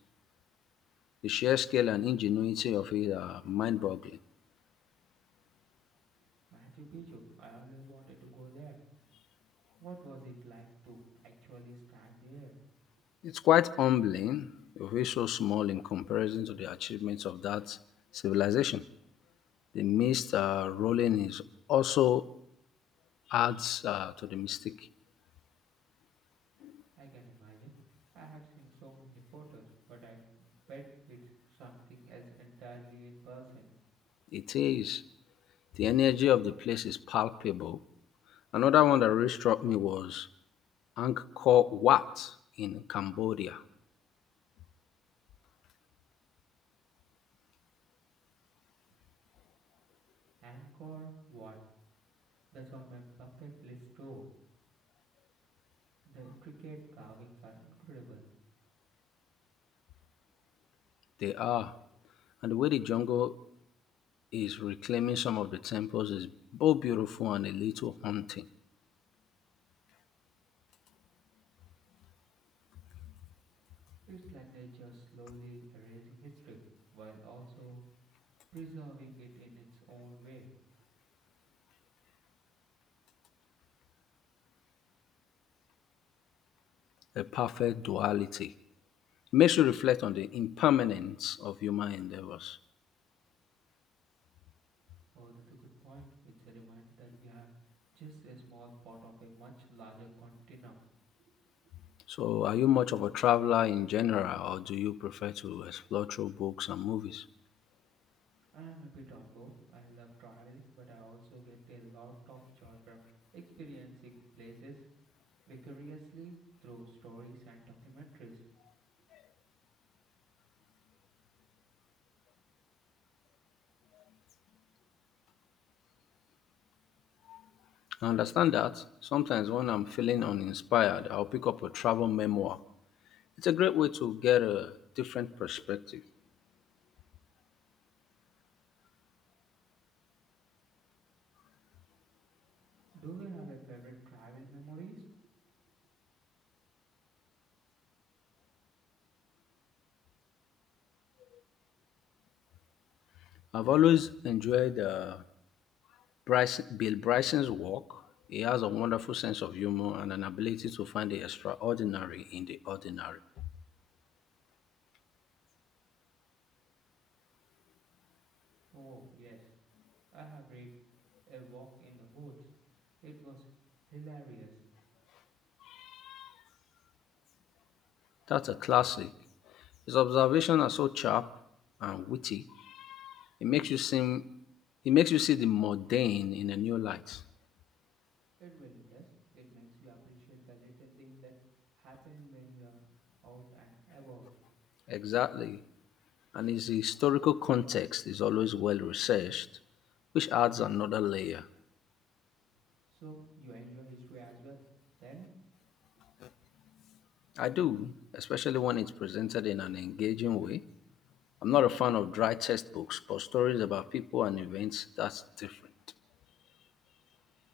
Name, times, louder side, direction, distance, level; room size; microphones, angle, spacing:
voice 1, 1.2-4.1 13.2-14.5 14.8-17.8 18.1-18.8 19.7-21.4 21.7-22.3 23.3-24.9 26.6-26.7 34.3-35.0 35.8-37.8 38.5-40.3 41.0-43.6 61.2-61.7 62.4-63.3 64.3-68.4 87.2-88.5 89.3-92.6 102.1-107.2 127.3-127.4 128.0-132.6 133.4-136.0 153.5-155.2 156.3-158.0 158.3-163.2 175.6-176.3 178.3-179.1 179.9-181.3 181.8-184.2 184.8-187.2 194.9-195.6 196.3-199.5 200.1-201.5 206.2-206.3 207.4-210.6 211.4-215.6, left 12 dB, 85° left, 0.8 m, -30 dB
voice 2, 6.5-8.8 9.8-12.6 27.0-27.7 28.1-33.7 50.4-51.6 52.5-54.3 56.0-58.3 74.0-76.6 76.9-77.8 78.5-80.5 95.1-97.5 97.9-100.8 108.5-113.0 113.3-114.9 115.5-118.5 142.9-145.1 168.7-169.5 170.1-170.7 171.3-172.5 173.0-173.5 173.9-174.6 188.4-189.1 189.3-191.3 191.8-192.8 193.2-194.2 202.9-204.7 205.0-205.3, right 3 dB, 85° right, 7.0 m, -51 dB
29.0 x 24.5 x 4.2 m
cardioid pair, 90°, 0 cm